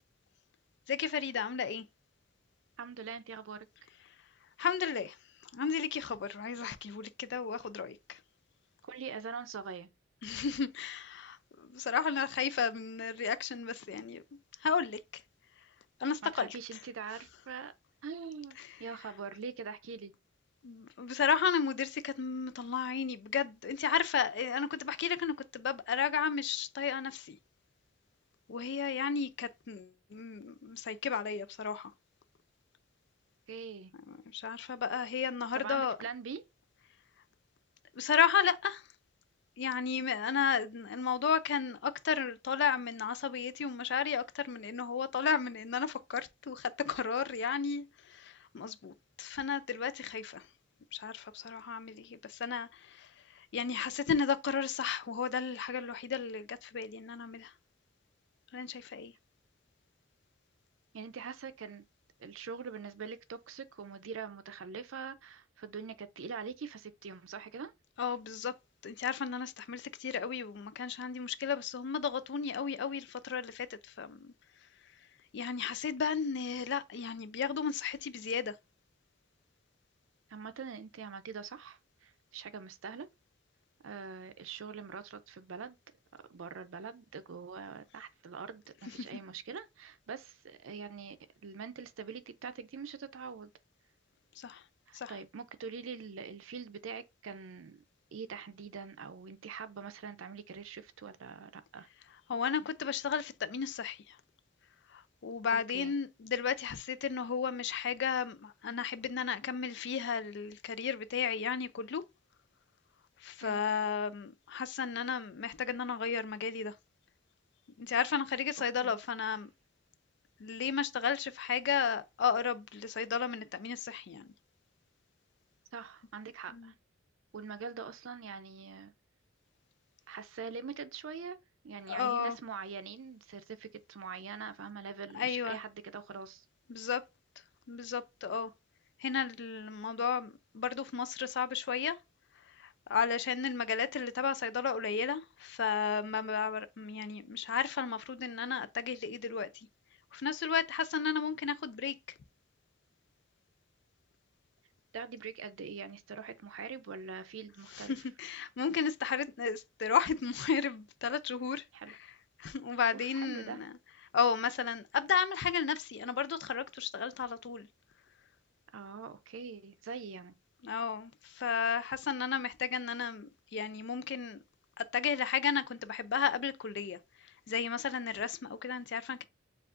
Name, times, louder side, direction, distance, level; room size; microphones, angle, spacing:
voice 1, 0.9-1.8 4.6-5.2 5.5-8.2 10.2-14.2 14.6-15.0 16.0-16.5 18.6-18.7 20.6-27.4 28.5-31.9 34.1-36.0 38.0-38.8 39.6-50.4 50.9-53.1 53.5-57.5 58.5-59.1 68.0-68.5 68.8-74.3 75.3-78.5 94.4-94.6 94.9-95.1 102.3-104.2 104.9-112.0 113.2-116.7 117.8-119.5 120.4-124.3 126.5-126.7 131.9-132.4 135.1-135.6 136.7-137.0 137.7-138.5 139.0-142.0 142.6-149.5 150.1-151.9 157.7-162.0 162.4-163.7 164.1-167.7 170.6-174.4 174.8-177.0 177.5-179.2, left 7 dB, 60° left, 0.4 m, -33 dB
voice 2, 2.8-3.7 8.8-9.9 16.2-17.7 18.0-20.1 33.5-33.9 35.5-36.4 60.9-61.8 62.2-67.7 80.3-83.1 83.8-85.8 86.3-91.2 91.4-93.5 94.9-97.8 98.1-101.9 105.5-105.9 113.4-113.6 118.8-119.0 125.7-126.7 127.3-128.9 130.1-131.4 131.6-136.4 154.9-158.0 161.7-162.0 162.9-163.6 168.7-170.3, right 5 dB, 80° right, 0.5 m, -43 dB
6.7 x 2.4 x 2.5 m
head